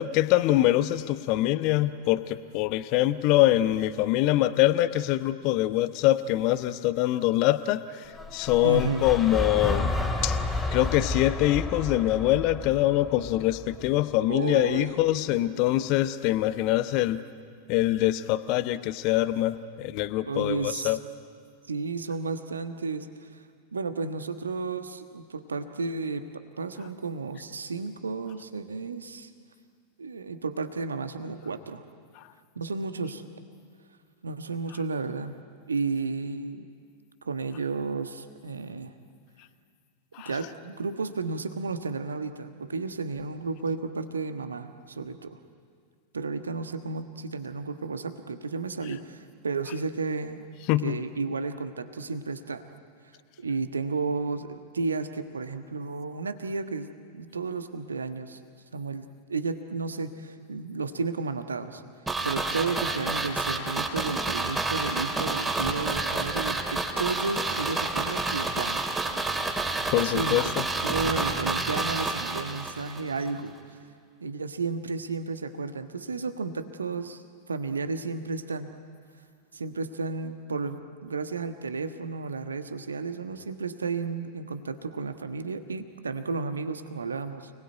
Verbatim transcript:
¿Qué tan numerosa es tu familia? Porque, por ejemplo, en mi familia materna, que es el grupo de WhatsApp que más está dando lata, son como, creo que siete hijos de mi abuela, cada uno con su respectiva familia e hijos, entonces te imaginarás el, el despapalle que se arma en el grupo de Uy, WhatsApp. sí, son bastantes. Bueno, pues nosotros por parte de papá son como cinco, seis, eh, y por parte de mamá son como cuatro. No son muchos, no son muchos la verdad. Y con ellos, eh, ya grupos, pues no sé cómo los tendrán ahorita, porque ellos tenían un grupo ahí por parte de mamá, sobre todo. Pero ahorita no sé cómo, si tendrán un grupo de WhatsApp, porque pues ya me salí. Pero sí sé que, que igual el contacto siempre está. Y tengo tías que, por ejemplo, una tía que todos los cumpleaños, Samuel, ella, no sé, los tiene como anotados. Pero todos los cumpleaños, todos los cumpleaños, todos los cumpleaños, todos los cumpleaños, todos los cumpleaños, todos los cumpleaños. Por Ella supuesto. todos los cumpleaños por mensaje, algo. Ella siempre, siempre se acuerda. Entonces esos contactos familiares siempre están, siempre están por, gracias al teléfono, a las redes sociales, uno siempre está ahí en, en contacto con la familia y también con los amigos, como hablábamos.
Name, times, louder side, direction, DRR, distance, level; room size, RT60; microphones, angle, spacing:
voice 1, 0.0-8.0 8.3-9.9 10.2-10.4 10.7-17.2 17.7-21.0 32.2-32.3 34.7-34.8 40.1-40.5 48.9-49.0 49.7-49.8 50.6-51.0 69.9-70.7, left 15 dB, 45° left, 13 dB, 0.9 m, -24 dB
sound 1, 8.1-14.3, left 2 dB, 10° left, 3.2 m, -31 dB
voice 2, 8.6-9.0 14.3-15.2 15.5-15.6 20.3-21.0 21.7-23.4 23.7-29.3 30.0-31.8 32.5-33.2 34.2-35.3 35.7-36.7 37.2-38.9 40.2-45.4 46.1-50.4 50.8-52.6 53.4-58.4 58.7-61.8 62.2-68.8 70.0-70.5 70.8-73.5 74.2-78.7 79.5-87.5, right 4 dB, 75° right, 9 dB, 1.3 m, -32 dB
sound 2, 62.1-73.0 73.3-73.4, right 3 dB, 15° right, 3.2 m, -29 dB
29.0 x 20.5 x 9.2 m, 2.2 s
figure-of-eight pair, 90°, 0 cm